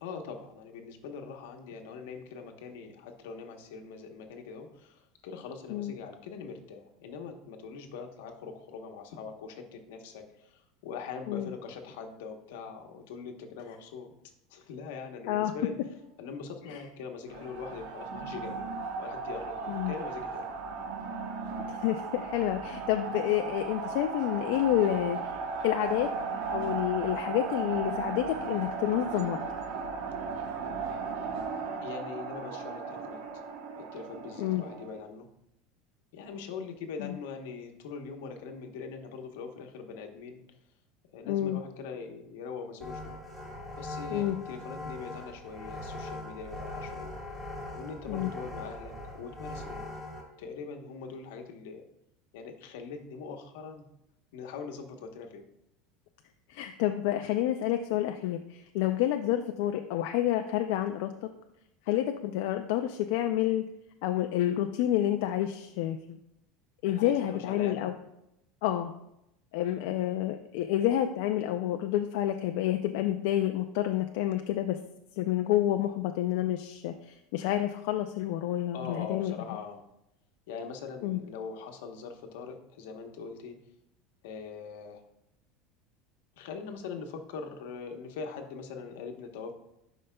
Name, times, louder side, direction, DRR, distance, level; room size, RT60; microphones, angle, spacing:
voice 1, 0.0-14.1 14.5-15.8 16.2-18.7 19.0-20.5 31.8-33.2 33.8-35.3 36.1-40.4 41.1-43.2 43.8-47.2 47.7-49.9 50.4-51.8 52.3-53.9 54.3-55.4 66.9-67.9 78.7-79.8 80.5-83.6 84.2-85.0 86.4-89.5, left 5 dB, 85° left, 4 dB, 1.0 m, -42 dB
sound 1, 17.3-35.0, right 4 dB, 60° right, 1.0 m, -36 dB
voice 2, 21.6-26.1 26.5-29.4 34.4-34.6 37.0-37.1 41.3-41.6 44.1-44.4 48.1-48.3 56.5-61.3 61.9-63.6 64.0-66.2 66.8-67.9 68.6-68.9 69.5-74.8 75.2-79.3 81.0-81.2, left 12 dB, 65° left, 6 dB, 0.4 m, -29 dB
sound 2, 42.8-50.2, left 2 dB, 5° right, 1.1 m, -41 dB
11.0 x 5.5 x 2.3 m, 0.84 s
supercardioid pair, 160°, 0 cm